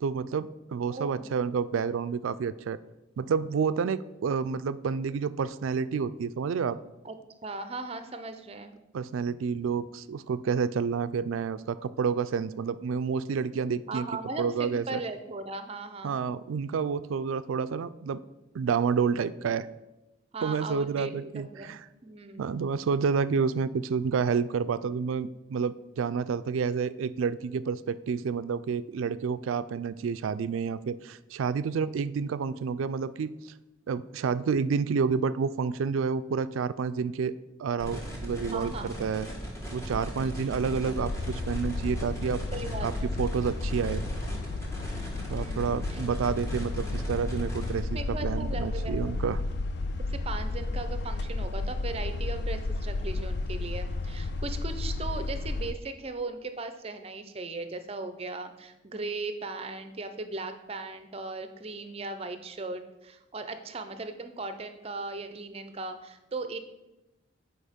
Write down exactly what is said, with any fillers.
तो मतलब वो सब अच्छा है, उनका बैकग्राउंड भी काफी अच्छा है। मतलब वो होता है ना एक अ, मतलब बंदे की जो पर्सनैलिटी होती है, समझ रहे हो आप? अच्छा, हाँ हाँ समझ रहे हैं। पर्सनैलिटी, लुक्स, उसको कैसे चलना फिरना है, उसका कपड़ों का सेंस, मतलब मोस्टली लड़कियां देखती हाँ हैं कि हाँ, मतलब कपड़ों का कैसा है। सिंपल है थोड़ा, हाँ हाँ। हाँ, उनका वो थोड़ा थोड़ा सा ना मतलब डामाडोल टाइप का है। तो हाँ मैं हाँ, वो सोच रहा था कि, डेट है। हाँ, हम्म। तो मैं सोच रहा था कि उसमें कुछ उनका हेल्प कर पाता, तो मैं मतलब जानना चाहता था कि एज एक लड़की के पर्सपेक्टिव से, मतलब कि एक लड़के को क्या पहनना चाहिए शादी में, या फिर शादी तो सिर्फ एक दिन का फंक्शन हो गया, मतलब कि अब शादी तो एक दिन के लिए होगी, बट वो फंक्शन जो है वो पूरा चार पांच दिन के अराउंड हाँ रिवॉल्व हाँ, करता है। वो चार पांच दिन अलग अलग आपको कुछ पहनना चाहिए ताकि आप सही बात आपकी है। फोटोज अच्छी आए। तो आप थोड़ा बता देते मतलब किस तरह से मेरे को ड्रेसेस मेरे का को ऐसा प्लान करना लग चाहिए रहा है, उनका। जैसे पाँच दिन का अगर फंक्शन होगा तो आप वेराइटी ऑफ ड्रेसेस रख लीजिए उनके लिए। कुछ कुछ तो जैसे बेसिक है वो उनके पास रहना ही चाहिए, जैसा हो गया ग्रे पैंट या फिर ब्लैक पैंट और क्रीम या वाइट शर्ट, और अच्छा मतलब एकदम कॉटन का या लिनन का। तो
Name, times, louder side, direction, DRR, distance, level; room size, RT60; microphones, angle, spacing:
voice 1, 0.0-2.8 3.2-6.8 8.9-14.1 14.4-15.0 16.0-18.2 18.5-19.7 20.4-21.8 22.4-33.5 33.9-37.3 37.6-39.3 39.7-42.4 42.8-42.9 43.2-44.0 45.3-49.4, right 6 dB, 80° right, 15 dB, 0.3 m, -29 dB
voice 2, 0.9-1.3 7.0-7.1 7.4-8.7 13.9-16.2 20.3-21.7 22.0-22.5 38.5-39.0 42.5-43.1 45.3-46.0 47.9-49.2 50.0-66.6, right 3 dB, 30° right, 9 dB, 0.6 m, -38 dB
sound 1, 37.8-47.8, equal, 15° left, 1.4 m, -38 dB
sound 2, 40.9-55.7, left 2 dB, 55° left, 0.4 m, -33 dB
8.5 x 4.6 x 5.1 m, 0.99 s
head